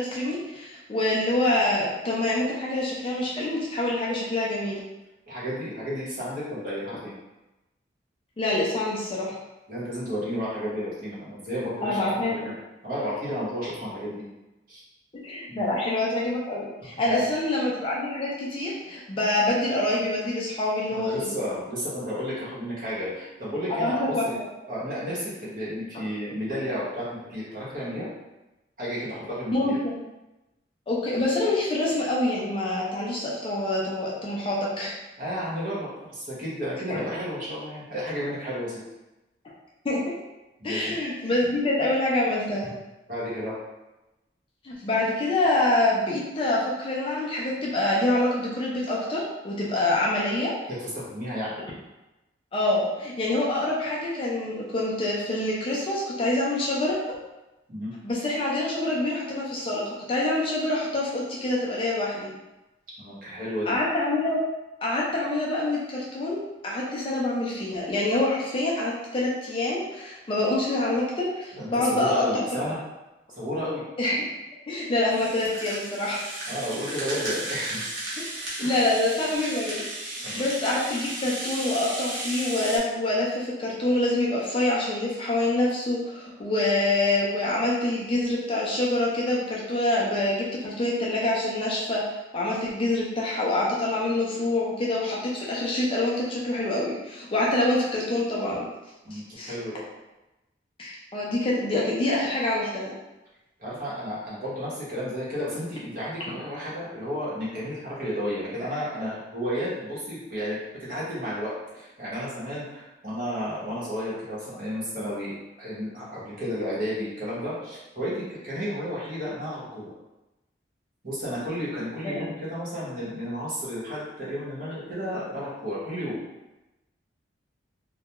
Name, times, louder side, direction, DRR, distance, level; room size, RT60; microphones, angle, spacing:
voice 1, 0.0-4.8 8.4-9.4 11.8-12.5 15.2-21.4 23.8-24.3 29.5-30.0 30.9-34.9 36.9-37.1 39.8-40.0 40.6-42.7 44.6-50.5 52.5-57.2 58.0-62.3 63.7-64.4 64.8-72.4 74.0-74.3 74.7-76.3 78.2-78.3 78.6-92.0 92.3-98.7 99.1-99.5 100.8-102.9 122.0-122.3, left 2 dB, 30° left, -4 dB, 0.3 m, -26 dB
voice 2, 5.3-7.1 9.7-12.5 12.8-14.2 14.7-14.8 15.5-15.6 16.8-17.3 20.9-24.4 24.7-28.1 28.8-29.8 31.1-31.3 35.2-38.8 40.6-41.0 43.1-43.5 50.7-51.6 57.7-57.9 63.0-63.7 71.5-72.8 73.3-73.8 76.5-77.8 78.6-78.8 80.2-80.4 99.0-99.8 103.6-110.6 110.9-119.8 121.0-126.2, equal, 45° right, -8 dB, 0.9 m, -32 dB
Rattle (instrument), 75.1-82.8, right 1 dB, 85° right, 0.9 m, -34 dB
2.2 x 2.2 x 2.8 m, 1.0 s
head